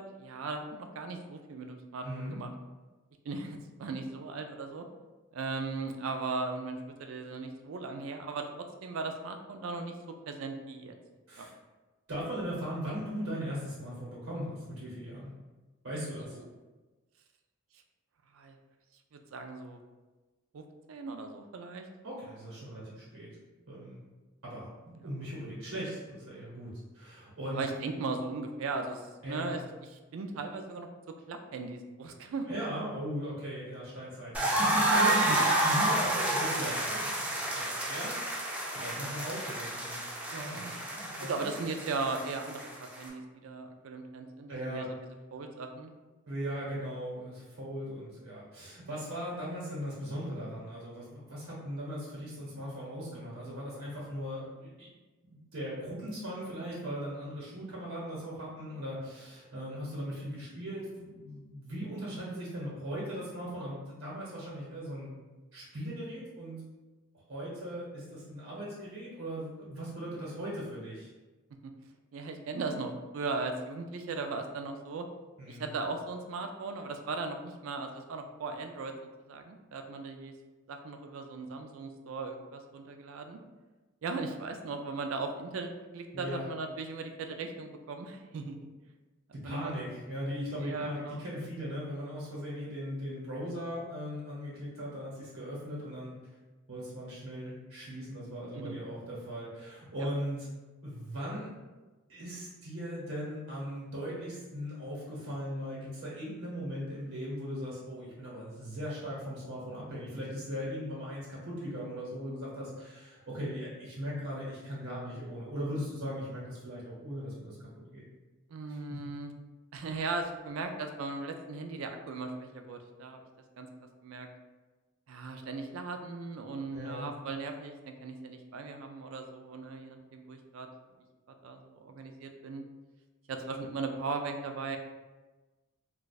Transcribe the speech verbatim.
Ja, habe noch gar nicht so viel mit dem Smartphone gemacht. Mhm. Ich bin jetzt zwar nicht so alt oder so, ähm, aber und meine Schulzeit ist ja noch nicht so lang her, aber trotzdem war das Smartphone da noch nicht so präsent wie jetzt grade. Darf man denn erfahren, wann du dein erstes Smartphone bekommen hast, mit wie vielen Jahren? Weißt du das? Oh. Ich ah, ich würde sagen, so fünfzehn oder so vielleicht. Okay, das ist schon relativ spät. Ähm, aber Ja. nicht unbedingt schlecht, das ist ja eher gut. Aber Und ich denke mal so ungefähr, also es ne, ja. es ich bin teilweise sogar noch mit so Klapphandys groß geworden. Ja, oh, okay, ja, Steinzeit. Gut, aber das sind jetzt ja eher andere Klapphandys, die da aktuell im Trend sind. Das sind eher Ja. so diese Fold-Sachen. Ja, genau, das Fold und ja. Was war damals denn das Besondere daran? Also, was was hat 'n damals für dich so 'n Smartphone ausgemacht? Also, war das einfach nur i i der Gruppenzwang vielleicht, weil dann andere Schulkameraden das auch hatten oder, ähm, hast du damit viel gespielt? W wie unterscheidet sich denn heute das Smartphone? Also, d damals wahrscheinlich eher so 'n Spielegerät und heute ist das 'n Arbeitsgerät oder w was bedeutet das heute für dich? Ja, ich kenne das noch. Früher als Jugendlicher, da war es dann noch so, ich Mhm. hatte auch so 'n Smartphone, aber das war dann noch nicht mal also, das war noch vor Android sozusagen. Da hat man die Sachen noch über so 'n Samsung-Store irgendwas runtergeladen. Ja, und ich weiß noch, wenn man da auf Internet geklickt hat, hat Ja. man natürlich immer die fette Rechnung bekommen. Hat Die man immer Panik, ja, die ich glaube, die ja, Panik, die genau. kennen viele, ne? Wenn man aus Versehen nicht den den Browser, ähm, angeklickt hat, dann hat sich's geöffnet und dann wollte man schnell schließen. Das war also bei dir auch der Fall. Ja. Und wann ist dir denn am deutlichsten aufgefallen mal gibt's da irgend 'nen Moment im Leben, wo du sagst: „Oh, ich bin aber sehr stark vom Smartphone abhängig?“ Vielleicht ist dir ja irgendwann mal eins kaputtgegangen oder so, wo du gesagt hast: „Okay, ne, ich merke grade, ich kann gar nicht ohne.“ Oder würdest du sagen: „Ich merke das vielleicht auch ohne, dass mir das kaputtgeht?“ Hm, ja, ich habe gemerkt, dass bei meinem letzten Handy der Akku immer schwächer wurde. Da habe ich das ganz krass gemerkt. Ja, ständig laden und Ja. ja, voll nervig, dann kann ich's ja nicht bei mir haben oder so, ne, je nachdem, wo ich grad wie ich grad da so organisiert bin. Ich hatte zwar schon immer 'ne Powerbank dabei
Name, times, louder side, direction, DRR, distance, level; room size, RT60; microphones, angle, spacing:
voice 1, 0.0-2.5 3.2-4.9 5.3-8.5 8.8-9.9 10.3-11.0 11.4-11.5 16.3-16.5 18.3-18.6 19.1-19.8 20.5-21.9 25.0-25.1 27.4-32.5 35.2-35.4 40.3-40.9 41.3-44.9 45.3-45.9 71.6-71.7 72.1-75.1 75.5-78.9 79.3-80.3 80.7-83.4 84.0-88.7 89.4-89.7 90.6-91.2 98.5-98.8 100.0-100.1 118.5-119.3 119.7-123.3 123.6-123.7 124.0-124.3 125.1-130.7 131.4-132.6 133.3-134.8, right 3 dB, 70° right, 5 dB, 0.4 m, -38 dB
voice 2, 2.0-2.4 11.3-11.5 12.1-15.3 15.8-16.4 22.0-23.3 23.7-24.0 24.4-27.6 29.2-29.6 32.5-41.5 44.5-44.9 46.3-54.9 55.3-65.1 65.5-66.7 67.1-71.1 75.4-75.6 86.1-86.4 89.3-96.1 96.7-100.5 100.8-101.5 102.1-118.0 118.9-119.0 126.7-127.1, equal, 85° right, -6 dB, 1.0 m, -39 dB
sound 1, 34.3-43.1, right 1 dB, 5° right, 0.4 m, -30 dB
2.3 x 2.3 x 3.9 m, 1.2 s
head